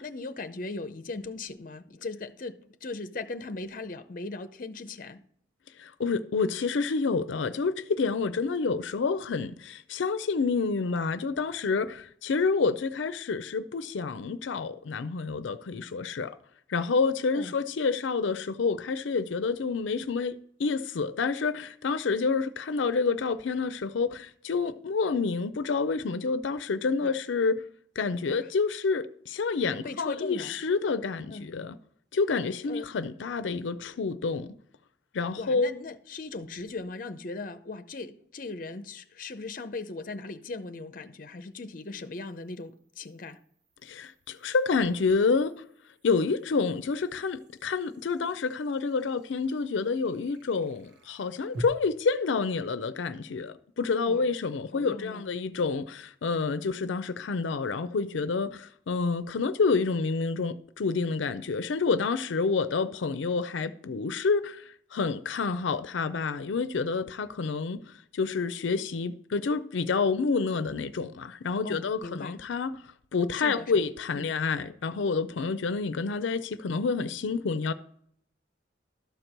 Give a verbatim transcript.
那你有感觉有一见钟情吗？就是在这就是在跟他没他聊没聊天之前。我我其实是有的，就是这一点我真的有时候很相信命运吧。就当时其实我最开始是不想找男朋友的，可以说是。然后其实说嗯介绍的时候，我开始也觉得就没什么意思，但是当时就是看到这个照片的时候，就莫名不知道为什么，就当时真的是感觉就是像眼被眶一戳中了。湿的感嗯觉，就感觉心里嗯，很大的一个触动。然哇，那后那是一种直觉吗？让你觉得哇，这这个人是是不是上辈子我在哪里见过那种感觉，还是具体一个什么样的那种情感？就是感觉有一种，就是看看，就是当时看到这个照片，就觉得有一种好像终于见到你了的感觉。不知道哇，为什么会有这样哦，的一种，呃，就是当时看到，然后会觉得，嗯、可能就有一种冥冥中注定的感觉。甚至我当时我的朋友还不是很看好他吧，因为觉得他可能就是学习，呃，就是比较木讷的那种嘛，然后觉哦，得可明白，能他不太性格上，会谈嗯恋爱，然后我的朋友觉得你跟他在一起可能会很辛苦，你要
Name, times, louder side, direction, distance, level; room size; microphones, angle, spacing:
voice 1, 0.0-5.2 17.3-17.5 27.0-27.1 28.3-28.5 29.8-30.5 31.3-31.5 32.7-32.9 35.4-43.4 54.0-54.3 54.7-55.3 71.6-72.4 73.3-73.8 74.1-74.3, left 3 dB, 50° left, 0.6 m, -38 dB
voice 2, 5.8-16.4 16.7-27.6 28.0-31.8 32.1-34.5 35.1-35.7 43.8-45.6 46.0-72.7 73.1-77.7, left 4 dB, 90° left, 0.5 m, -28 dB
sound 1, 38.0-38.1 41.5-51.6, right 1 dB, 90° right, 1.5 m, -50 dB
12.5 x 4.5 x 6.5 m
head